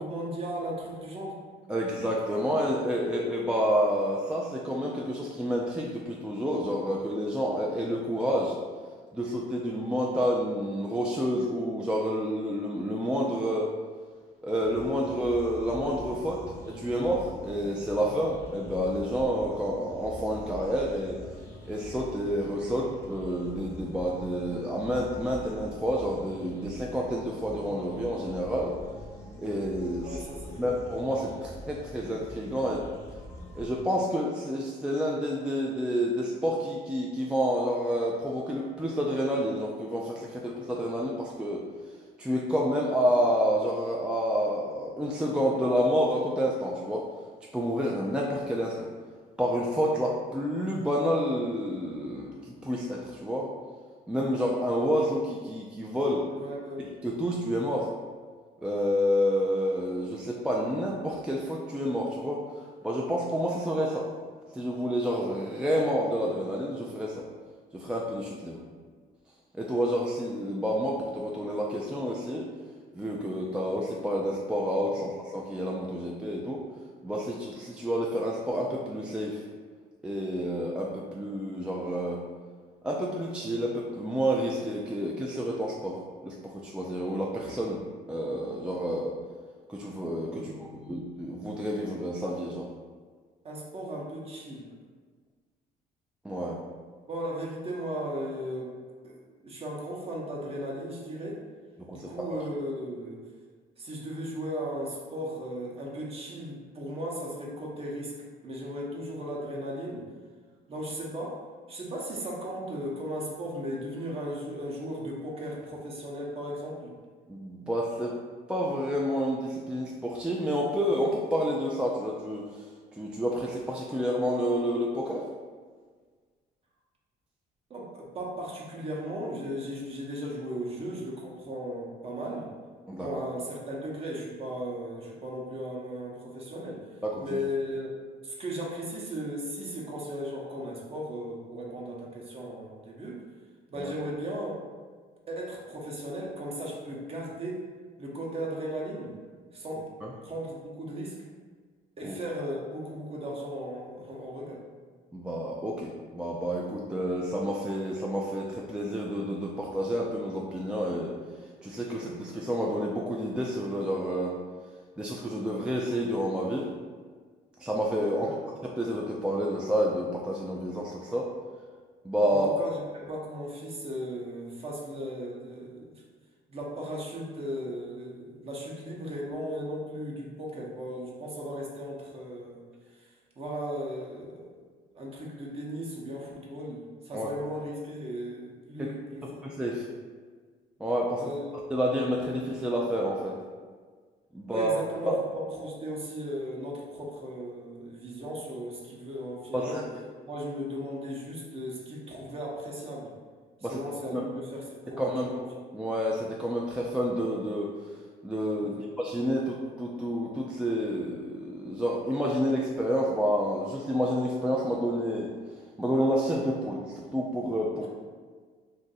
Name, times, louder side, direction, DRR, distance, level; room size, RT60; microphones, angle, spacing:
voice 1, 0.0-1.4 30.0-30.6 56.3-56.9 74.9-75.0 90.3-91.0 93.4-94.7 97.1-98.7 99.0-101.4 101.9-103.2 103.8-108.2 108.4-110.1 110.7-111.4 111.7-116.9 127.7-132.5 133.0-136.8 137.2-137.9 138.2-143.2 143.7-144.5 145.3-147.6 148.0-149.1 149.5-149.9 150.2-151.2 152.0-154.6 168.2-168.3 172.3-176.0 176.5-182.6 183.0-183.1 183.4-184.6 184.9-189.3 191.1-191.4 194.5-199.9 200.2-203.1 203.7-205.5 208.6-208.9, equal, 35° right, -2 dB, 0.8 m, -36 dB
voice 2, 1.7-8.5 9.1-13.7 14.4-21.2 21.7-28.8 29.4-30.2 30.6-32.9 33.5-41.6 42.2-47.1 47.5-48.9 49.4-53.5 54.1-56.3 57.0-57.9 58.6-62.4 62.8-64.1 64.5-67.3 67.7-68.6 69.5-72.5 72.9-76.6 77.0-79.4 80.0-82.2 82.8-87.8 88.1-89.1 89.7-92.7 96.2-96.6 101.8-102.4 117.3-118.2 118.5-122.6 122.9-125.3 132.9-133.1 137.0-137.4 143.7-143.9 150.0-150.1 152.0-152.2 155.1-161.2 161.6-164.4 165.0-166.7 167.6-168.4 168.8-171.3 172.0-172.5 187.1-187.3 188.8-188.9 189.4-189.9 190.8-191.2 191.7-193.4 194.3-194.7 195.1-195.2 199.5-199.8 203.6-203.8 204.1-204.2 205.0-205.3 205.7-207.7 208.2-215.3 215.8-217.9, equal, 5° right, -3 dB, 0.3 m, -29 dB
sound 1, 14.6-33.8, left 1 dB, 15° left, 0.7 m, -44 dB
2.6 x 2.5 x 3.9 m, 1.5 s
cardioid pair, 110°, 17 cm